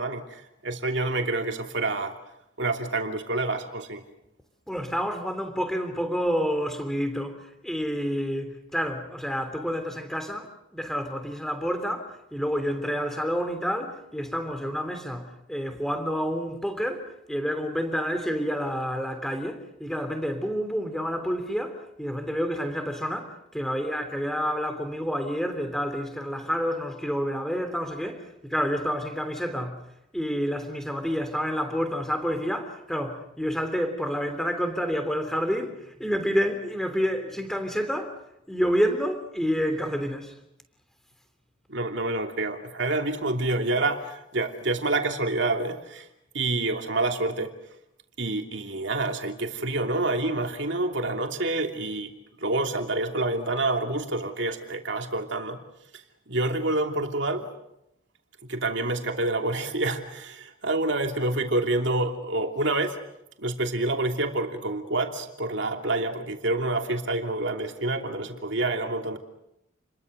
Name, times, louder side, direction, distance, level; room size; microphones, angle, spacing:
voice 1, 0.0-2.2 2.6-4.0 41.7-46.1 46.3-47.5 48.2-52.1 52.4-55.6 55.9-57.5 58.5-63.0 63.4-69.2, right 2 dB, 60° right, 2.9 m, -28 dB
voice 2, 4.7-29.8 30.1-38.2 38.5-40.4, equal, ahead, 3.2 m, -29 dB
30.0 x 22.5 x 6.8 m
head